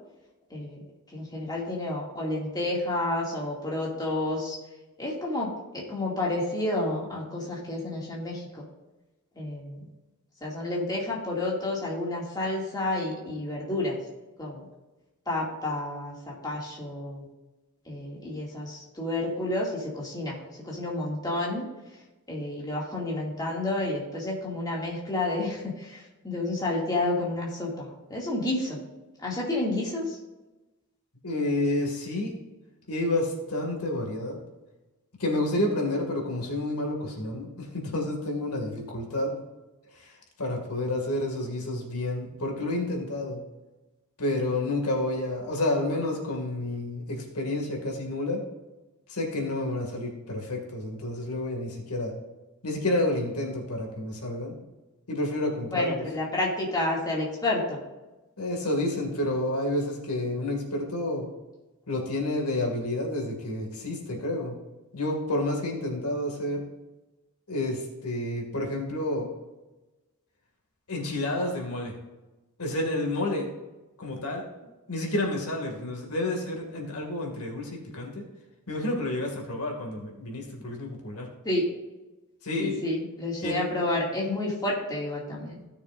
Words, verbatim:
eh, que en general tiene o, o lentejas o porotos. Es como, eh, como parecido a cosas que hacen allá en México. Eh, o sea, son lentejas, porotos, alguna salsa y, y verduras, con papa, zapallo, eh, y esos tubérculos, y se cocina, se cocina un montón, eh, y lo vas condimentando y después es como una mezcla de, de un salteado con una sopa. Es un guiso. ¿Allá tienen guisos? Eh, sí, y hay bastante variedad que me gustaría aprender, pero como soy muy malo cocinando, entonces tengo una dificultad para poder hacer esos guisos bien, porque lo he intentado, pero nunca voy a, o sea, al menos con mi experiencia casi nula, sé que no me van a salir perfectos, entonces luego ya ni siquiera, ni siquiera hago el intento para que me salgan y prefiero Bueno, pero comprarlos. la práctica hace al experto. Eso dicen, pero hay veces que un experto lo tiene de habilidad desde que existe, creo. Yo, por más que he intentado hacer, este, por ejemplo, enchiladas de mole. Es decir, el mole, como tal, ni siquiera me sale. No sé, debe de ser en- algo entre dulce y picante. Me imagino que lo llegaste a probar cuando viniste, porque es muy popular. Sí, sí, Sí, sí, lo llegué a y probar. Es muy fuerte igual también.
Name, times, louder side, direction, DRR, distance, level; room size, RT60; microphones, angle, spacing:
voice 1, 1.1-4.6 5.0-5.5 5.7-8.6 9.4-9.9 10.4-13.9 14.4-14.6 15.3-17.3 17.9-20.4 20.6-21.7 22.3-28.8 29.2-30.2 55.7-57.8 81.4-81.6 82.6-85.6, left 2 dB, 20° left, -4 dB, 2.4 m, -30 dB
voice 2, 31.2-32.3 32.9-34.4 35.2-39.3 40.0-40.1 40.4-43.4 44.2-48.4 49.1-52.1 52.6-54.5 55.1-56.0 58.4-61.3 61.9-64.5 64.9-66.6 67.5-69.3 70.9-71.9 72.6-73.5 74.0-78.2 78.7-81.3 82.4-82.8 83.4-83.7, left 1 dB, 90° left, 1 dB, 2.4 m, -29 dB
16.0 x 6.7 x 2.6 m, 1.1 s
head